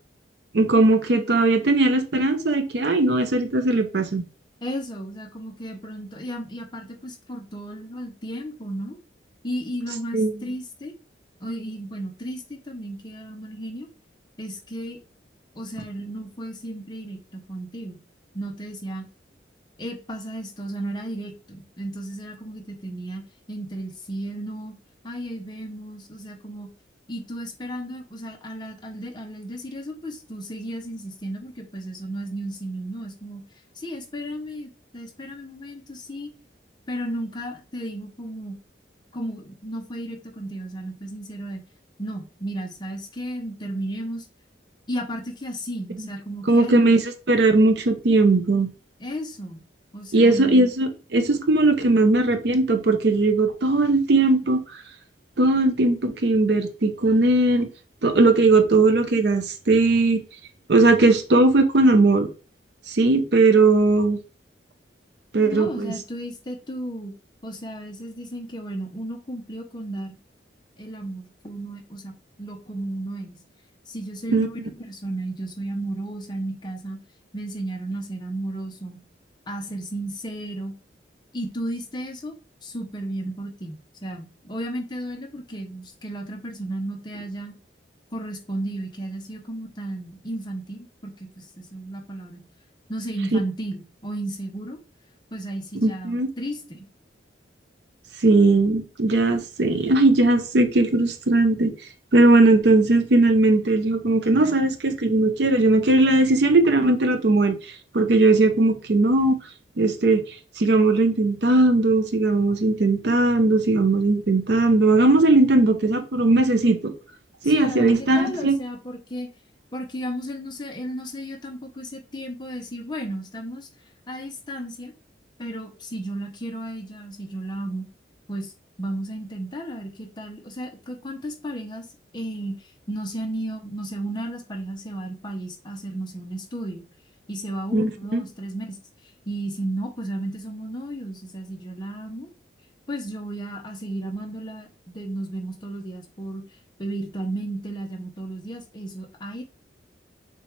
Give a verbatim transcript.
Como que todavía tenía la esperanza de que, ay, no, eso ahorita se le pasa. Eso, o sea, como que de pronto, y, a- y aparte pues por todo el, el tiempo, ¿no? Y, y lo más Sí. triste, o- y bueno, triste y también queda mal genio, es que, o sea, él no fue siempre directo contigo, no te decía, eh, pasa esto, o sea, no era directo, entonces era como que te tenía entre el sí y el no, ay, ahí vemos, o sea, como, y tú esperando, o sea, al, al, de- al él decir eso, pues tú seguías insistiendo porque pues eso no es ni un sí ni un no, es como, sí, espérame, espérame un momento, sí, pero nunca te dijo como, como, no fue directo contigo, o sea, no fue sincero de, no, mira, ¿sabes qué? Terminemos, y aparte que así, o sea, como que, Como que ay, me hizo esperar mucho tiempo. eso, o Y sea, eso, y no. eso, eso es como lo que más me arrepiento, porque yo digo todo el tiempo, todo el tiempo que invertí con él, todo lo que digo, todo lo que gasté, o sea que todo fue con amor, sí, pero, pero No, o sea, pues, tuviste tu, o sea, a veces dicen que, bueno, uno cumplió con dar el amor que uno es, o sea, lo como uno es. Si yo soy una buena mm, persona y yo soy amorosa, en mi casa me enseñaron a ser amoroso, a ser sincero, y tú diste eso, súper bien por ti. O sea, obviamente duele porque pues, que la otra persona no te haya correspondido y que haya sido como tan infantil, porque pues esa es la palabra, no sé, sí, infantil o inseguro, pues ahí sí ya ujú, triste. sí, ya sé, ay, ya sé, qué frustrante. Pero bueno, entonces finalmente él dijo como que no, ¿sabes qué? Es que yo no quiero, yo no quiero. Y la decisión literalmente la tomó él, porque yo decía como que no, este, sigámoslo intentando, sigamos intentando, sigamos intentando, hagamos el intento, que sea por un mesecito, sí, Sí, a hacia ver qué tal, o distancia. sea, porque, porque digamos, él no se, él no se dio tampoco ese tiempo de decir, bueno, estamos a distancia, pero si yo la quiero a ella, si yo la amo, pues vamos a intentar a ver qué tal. O sea, ¿cu- ¿cuántas parejas eh, no se han ido? No sé, una de las parejas se va del país a hacer, no sé, un estudio y se va uno, Ujú, dos, tres meses. Y si no, pues realmente somos novios, o sea, si yo la amo, pues yo voy a, a seguir amándola, de, nos vemos todos los días por virtualmente, la llamo todos los días, eso hay,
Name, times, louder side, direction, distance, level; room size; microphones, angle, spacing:
voice 1, 0.5-4.2 10.1-10.3 46.5-47.0 47.3-48.7 50.1-54.6 55.4-57.7 58.0-60.2 60.7-62.3 62.9-64.2 65.3-65.9 74.3-74.5 95.7-96.3 98.2-101.7 102.1-107.6 107.9-109.4 109.8-110.2 110.6-116.9 117.4-118.6 137.7-138.2, right 2 dB, 65° right, 0.6 m, -18 dB
voice 2, 4.6-9.0 9.4-10.9 11.4-13.9 14.4-15.0 15.5-18.0 18.3-19.0 19.8-23.2 23.5-24.7 25.0-26.7 27.1-33.4 33.7-36.3 36.9-38.5 39.1-41.6 42.0-44.3 44.9-47.0 49.0-49.6 49.9-50.7 65.4-67.1 67.4-70.2 70.8-72.1 72.4-73.4 73.9-77.0 77.3-79.0 79.5-80.7 81.3-82.3 82.6-83.8 84.0-87.6 88.1-92.4 92.9-94.8 95.3-96.9 117.4-119.3 119.7-123.7 124.1-124.9 125.4-127.9 128.3-128.5 128.8-131.9 132.1-136.8 137.3-138.8 139.3-142.3 142.9-146.4 146.8-149.4, right 1 dB, 25° left, 0.8 m, -33 dB
6.8 x 2.3 x 3.1 m
head